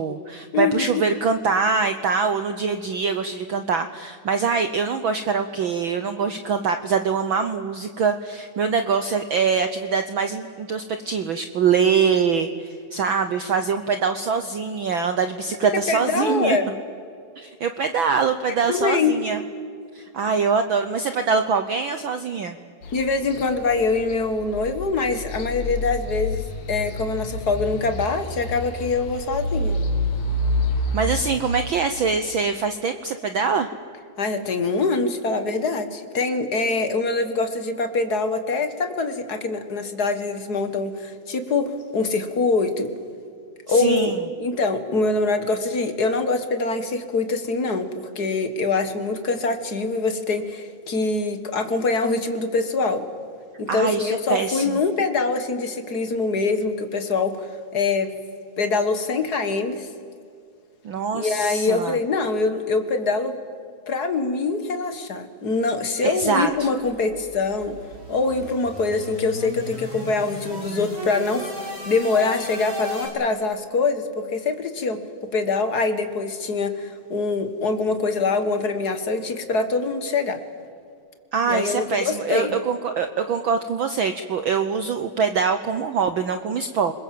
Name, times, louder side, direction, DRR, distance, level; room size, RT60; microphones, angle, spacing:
voice 1, 0.0-16.6 17.4-19.4 19.9-22.6 30.9-33.7 43.7-44.2 53.7-54.8 60.8-62.0 66.0-66.7 81.3-86.9, right 5 dB, 80° right, 9 dB, 1.1 m, -23 dB
voice 2, 0.5-1.0 15.6-16.7 18.7-19.1 22.9-29.8 34.2-42.9 43.7-44.1 44.4-53.0 53.6-57.5 57.7-58.1 58.6-59.9 61.1-63.3 63.9-67.8 68.1-75.0 75.3-80.4 81.5-82.6, left 3 dB, 40° left, 8 dB, 1.5 m, -24 dB
sound 1, 22.8-31.8, left 1 dB, 75° left, 3.4 m, -28 dB
sound 2, 66.7-73.1, equal, 40° right, 8.7 m, -35 dB
30.0 x 21.5 x 7.7 m, 2.4 s
omnidirectional pair, 3.4 m